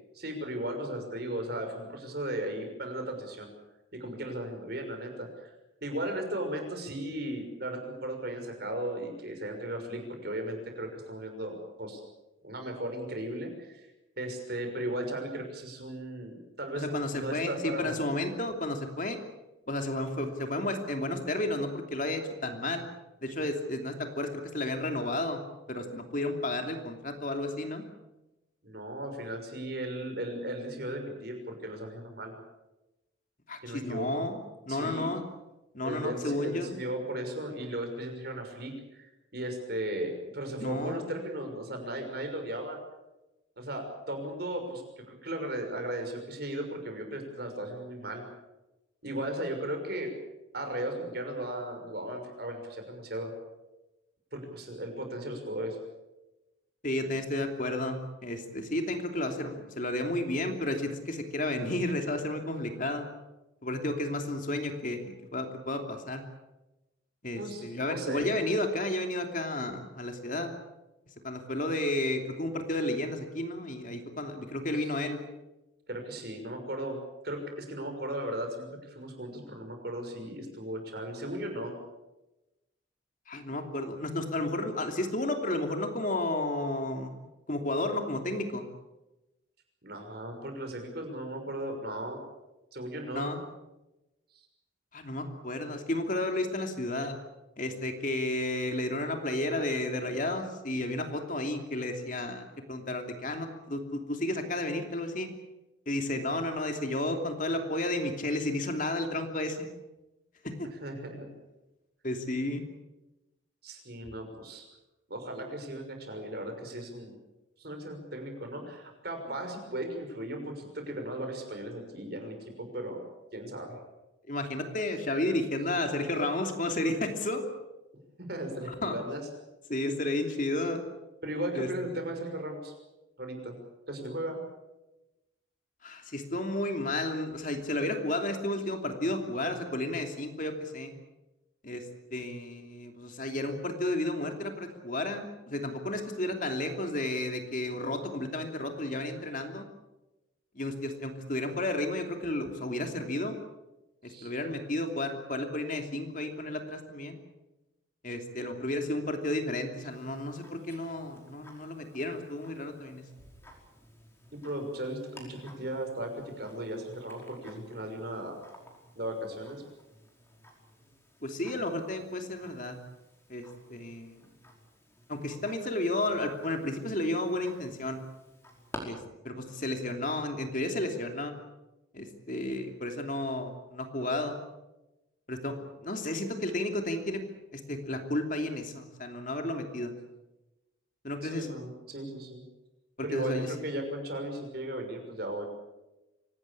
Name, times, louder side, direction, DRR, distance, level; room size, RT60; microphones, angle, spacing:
voice 1, 0.1-3.5 3.9-5.5 5.8-12.0 12.4-13.8 14.2-18.0 28.6-32.3 33.6-34.3 34.7-35.1 35.8-42.8 43.6-44.8 45.1-48.2 49.0-50.1 50.5-53.3 54.3-55.8 67.4-68.3 75.9-77.0 77.2-81.7 89.8-92.2 92.7-93.3 110.8-111.3 113.6-114.7 115.1-117.1 117.6-123.0 123.3-123.8 128.2-129.2 131.2-132.7 133.2-133.6 133.9-134.4 154.1-154.3 164.3-168.4 168.9-169.6 191.2-192.4 193.0-195.4, right 1 dB, 50° right, 4 dB, 6.2 m, -36 dB
voice 2, 16.8-19.2 19.7-22.8 23.2-25.4 25.7-27.8 33.5-34.4 34.7-35.2 35.7-36.8 40.6-41.2 56.8-63.1 63.6-66.2 67.2-70.5 71.2-75.2 83.3-88.7 93.1-93.4 94.9-97.2 97.6-105.3 105.9-109.7 110.4-110.7 112.0-112.6 124.3-127.4 128.7-129.0 129.7-130.8 131.5-131.7 135.8-140.9 141.6-141.8 142.1-149.6 150.5-153.3 154.0-157.2 158.0-163.0 171.2-172.8 173.3-174.2 175.1-178.0 178.8-179.0 179.2-181.3 181.9-184.4 185.3-185.5 185.8-187.2 187.5-190.0 191.0-191.6 193.0-193.5, left 1 dB, 40° left, 5 dB, 2.9 m, -32 dB
Tick-tock, 159.9-178.8, left 1 dB, 10° left, 5.0 m, -54 dB
25.5 x 18.5 x 8.7 m, 0.99 s
head